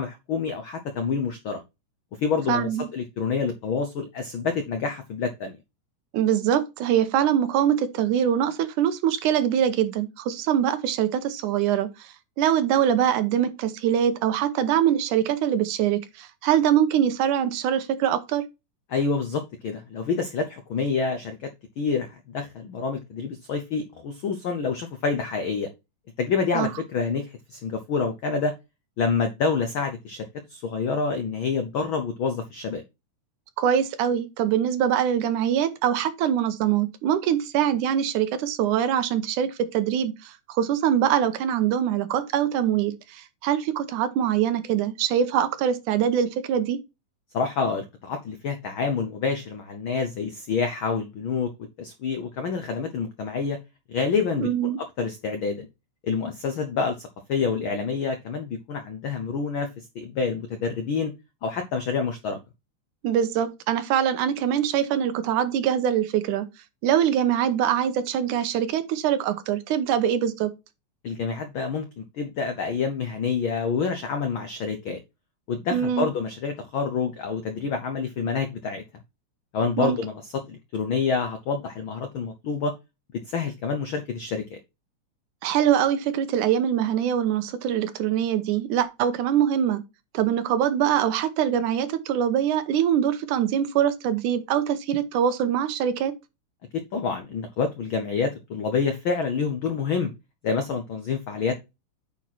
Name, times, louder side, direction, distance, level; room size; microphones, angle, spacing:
voice 1, 0.0-1.6 2.2-5.6 18.9-21.5 21.8-25.7 26.2-28.5 29.0-32.8 47.3-51.5 51.8-53.6 53.9-54.5 54.8-55.7 56.0-61.1 61.4-62.4 71.0-75.0 75.5-78.8 79.5-82.7 83.3-84.6 96.7-100.1 100.4-101.6, left 5 dB, 85° left, 1.1 m, -27 dB
voice 2, 2.5-2.8 6.1-12.1 12.4-18.5 26.5-26.7 33.6-46.8 54.4-54.8 63.0-66.5 66.8-70.5 75.7-76.1 79.8-80.0 85.4-89.8 90.1-96.1, right 9 dB, 80° right, 2.4 m, -23 dB
9.0 x 4.3 x 4.1 m
omnidirectional pair, 3.6 m